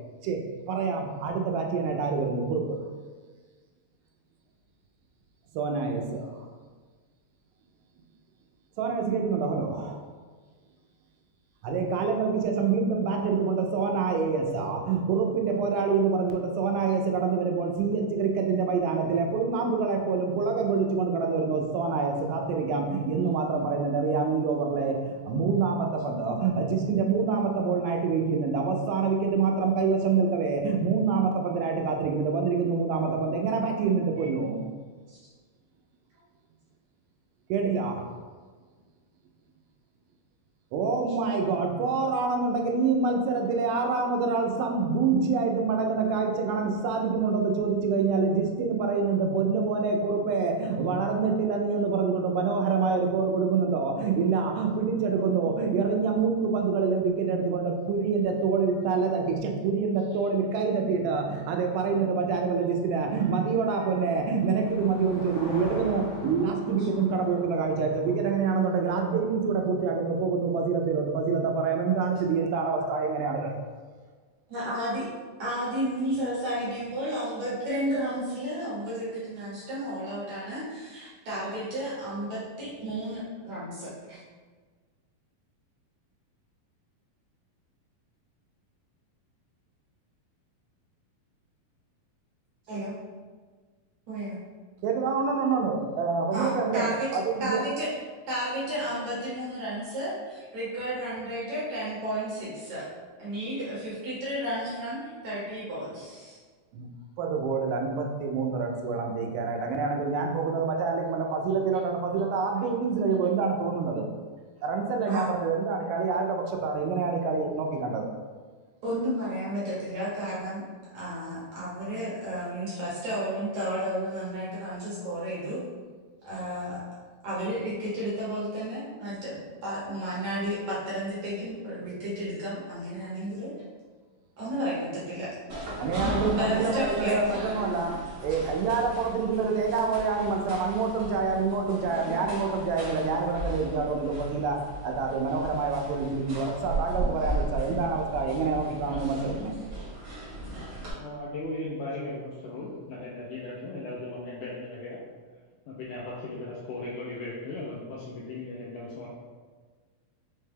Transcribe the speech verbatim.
ശരി, പറയാം. അടുത്ത ബാറ്റ് ചെയ്യാനായിട്ട് ആര് വരുന്നു? കുറുപ്പ്. സോന എസ്. സോന എസ് കേൾക്കുന്നുണ്ടോ? ഹലോ. അതേ കാലങ്ങൾക്ക് ശേഷം വീണ്ടും ബാറ്റ് എടുത്തുകൊണ്ട് സോന എസ്, കുറുപ്പിന്റെ പോരാളി എന്ന് പറഞ്ഞുകൊണ്ട് സോന എസ് കടന്നു വരുമ്പോൾ സി എച്ച് ക്രിക്കറ്റിന്റെ മൈതാനത്തിലെ പുൽനാമ്പുകളെ പോലും പുളകം വിളിച്ചുകൊണ്ട് കടന്നു വരുന്നു സോന എസ്. കാത്തിരിക്കാം എന്ന് മാത്രം പറയുന്നുണ്ട്. അറിയാം, ഈ ഓവറിലെ മൂന്നാമത്തെ പന്ത് ജിസ്റ്റിന്റെ മൂന്നാമത്തെ ബോളിനായിട്ട് വെയിറ്റ് ചെയ്യുന്നുണ്ട്. അവസാന വിക്കറ്റ് മാത്രം കൈവശം നിൽക്കവേ മൂന്നാമത്തെ പന്തിനായിട്ട് കാത്തിരിക്കുന്നുണ്ട്. വന്നിരിക്കുന്നു മൂന്നാമത്തെ പന്ത്. എങ്ങനെ ബാറ്റ് ചെയ്യുന്നുണ്ട് പോലും കേട്ടില്ല. ഓ മൈ ഗോഡ്, ഫോർ ആണെന്നുണ്ടെങ്കിൽ ഈ മത്സരത്തിലെ ആറാമതൊരാൾ സംഭൂച്ചിയായിട്ട് മടങ്ങുന്ന കാഴ്ച കാണാൻ സാധിക്കുന്നുണ്ടെന്ന് ചോദിച്ചു കഴിഞ്ഞാൽ ജിസ്റ്റിന് പറയുന്നുണ്ട്, പൊന്നുമോനെ കുറുപ്പേ വളർന്നിട്ടില്ല നീ എന്ന് പറഞ്ഞുകൊണ്ട് മനോഹരമായ ഒരു ഫോർ കൊടുക്കുന്നുണ്ടോ? ഇല്ല, പിടിച്ചെടുക്കുന്നു. എറിഞ്ഞ മൂന്ന് പന്തുകളിലും വിക്കറ്റ് എടുത്തുകൊണ്ട് കുര്യന്റെ തോളിൽ തല തട്ടി, കുര്യന്റെ തോളിൽ കൈ തട്ടിയിട്ട് അത് പറയുന്നുണ്ട് മറ്റാരുമല്ല ജിസ്റ്റിന്, മതിയോടാ പൊന്നെ, നിനക്കിത് മതിയോട് ചോദിക്കുന്നു. എടുക്കുന്നു, ലാസ്റ്റ് വിക്കറ്റും കടമെടുക്കുന്ന കാഴ്ച. വിക്കറ്റ് എങ്ങനെയാണെന്നുണ്ടെങ്കിൽ ആദ്യം ഇന്നിംഗ്സ് പൂർത്തിയാക്കുന്നു. പോകുന്നു ഫസീലത്തിലോട്ട്. ഫസീലത്ത പറയാം, എന്താണ് സ്ഥിതി, എന്താണ് അവസ്ഥ, എങ്ങനെയാണ്? ആദ്യ ഇന്നിംഗ്സ് അവസാനിക്കുമ്പോൾ അമ്പത്തിരണ്ട് റൺസിൽ ഒമ്പത് വിക്കറ്റ് നഷ്ടം, ഓൾ ഔട്ടാണ്. ടാർഗറ്റ് അമ്പത്തി മൂന്ന് റൺസ്. ഹലോ, ടാർഗറ്റ് അമ്പത്തിമൂന്ന് runs, required run rate ten point six, need fifty three runs from thirty balls. മുപ്പത് ബോളിൽ അൻപത്തി മൂന്ന് റൺസ് വേണം ജയിക്കാനായിട്ട്. അങ്ങനെയാണെങ്കിൽ ഞാൻ പോകുന്നത് മറ്റല്ലെങ്കിൽ മറ്റേ ഫസീലത്തിലോട്ടാണ്. ഫസീലത്ത് ആദ്യ ഇന്നിംഗ്സ് കഴിയുമ്പോൾ എന്താണ് തോന്നുന്നത്? റൺസ് അല്ല ഞാൻ പറഞ്ഞത്, എന്താണ് കളി ആരുടെ പക്ഷത്താണ്, എങ്ങനെയാണ് ഈ കളി നോക്കി കണ്ടത്? ഒന്നും പറയാൻ പറ്റത്തില്ല. കാരണം അവര് മീൻസ് ഫസ്റ്റ് ഓവറിലും തേർഡ് ഓവറിലും നന്നായിട്ട് റൺസ് സ്കോർ ചെയ്തു. അവര് വിക്കറ്റ് എടുത്ത പോലെ തന്നെ മറ്റ് മണ്ണാടി പത്തനംതിട്ടയ്ക്കും വിക്കറ്റ് എടുക്കാം. അങ്ങനെയാണെങ്കിൽ ഒന്നും പറയാൻ പറ്റത്തില്ല. കയ്യാലപ്പുറത്തിരിക്കുന്ന ഒരു തേങ്ങ പോലെയാണ് മത്സരം. അങ്ങോട്ടും ചായ ഇങ്ങോട്ടും ചായ, ഞാൻ ഇങ്ങോട്ടും ചായയില്ല, ഞാൻ ഇവിടെയില്ല. അതായത് മനോഹരമായ വാക്കുകൾ താങ്കൾക്ക് പറയാൻ വെച്ചാൽ എന്താണ് അവസ്ഥ, എങ്ങനെ നോക്കി കാണുന്നു മത്സരത്തിന്? അടിപൊളി ബാറ്റിംഗ് മത്സരവും നല്ല രീതിയിലാണ് എല്ലാവരും നോക്കേണ്ടത്. പിന്നെ ഫസ്റ്റ് സ്കോറിംഗ് ഒരു ഫസ്റ്റ്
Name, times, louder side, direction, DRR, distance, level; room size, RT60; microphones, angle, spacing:
voice 1, 0.2-2.8 5.5-6.3 8.8-10.0 11.6-34.6 37.5-38.1 40.7-73.6 94.8-97.7 106.7-106.9 107.2-114.1 114.6-118.1 135.8-149.6, right 5 dB, 90° right, 2 dB, 2.4 m, -26 dB
Car passing by / Engine, 62.9-69.4, left 1 dB, 65° left, 1.5 m, -43 dB
voice 2, 74.5-75.1 75.4-84.2 92.7-93.0 94.1-94.4 96.3-97.1 97.4-97.9 98.3-102.9 103.2-106.4 115.1-115.3 118.8-120.6 120.9-125.6 126.2-126.8 127.2-129.3 129.6-133.5 134.4-135.6 136.3-137.3 148.9-149.0, right 1 dB, 65° right, -8 dB, 1.9 m, -32 dB
sound 1, 135.5-150.9, right 1 dB, 50° right, 1.3 m, -36 dB
voice 3, 150.9-155.0 155.7-159.1, left 2 dB, 85° left, -5 dB, 1.8 m, -37 dB
5.8 x 2.2 x 3.3 m, 1.4 s
omnidirectional pair, 4.2 m